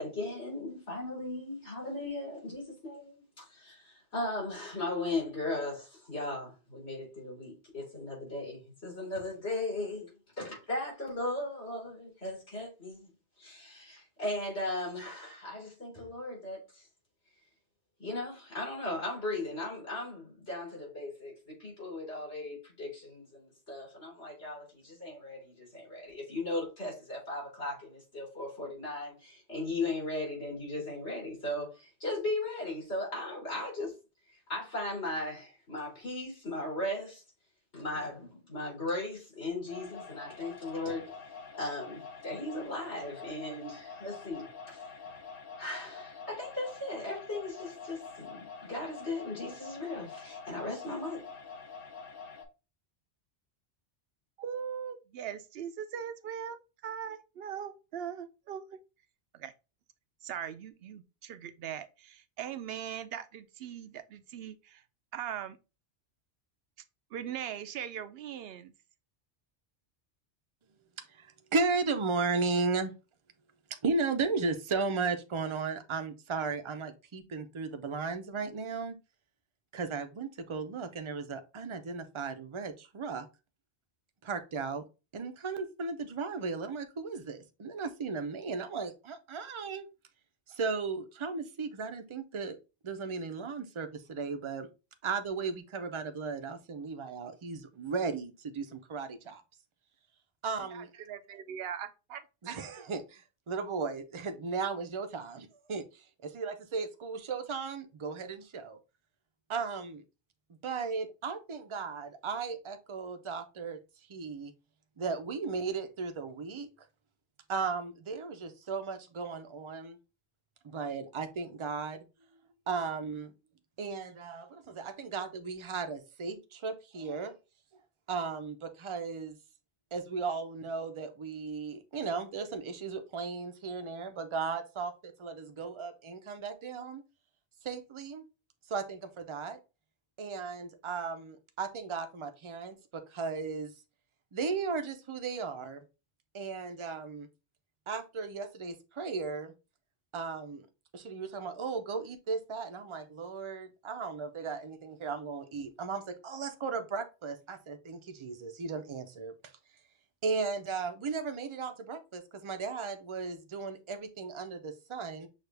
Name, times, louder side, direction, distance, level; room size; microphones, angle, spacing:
voice 1, 0.0-13.1 13.4-16.9 18.0-33.9 34.3-37.2 37.7-41.1 41.6-44.8 45.6-51.2, left 2 dB, 75° left, 3.5 m, -37 dB
sound 1, 39.7-52.4, left 5 dB, 50° left, 1.1 m, -46 dB
voice 2, 54.4-56.6 56.8-58.8 59.3-59.5 60.2-64.8 65.1-65.6 67.1-68.7 100.7-102.2 102.5-102.6, right 9 dB, 65° right, 0.8 m, -40 dB
voice 3, 71.0-72.9 73.8-79.0 79.7-83.3 84.2-84.8 85.1-89.8 90.5-92.6 92.8-94.7 95.0-99.4 100.4-101.0 102.4-108.8 109.5-110.0 110.6-113.8 114.1-114.5 115.0-116.7 117.5-120.0 120.6-122.0 122.7-123.3 123.8-127.3 128.1-129.4 129.9-137.0 137.6-138.2 138.7-139.6 140.2-143.7 144.3-145.8 146.3-147.3 147.9-149.5 150.1-150.7 150.9-159.3 160.2-165.3, right 4 dB, 35° right, 0.5 m, -36 dB
6.4 x 2.4 x 3.3 m
omnidirectional pair, 1.1 m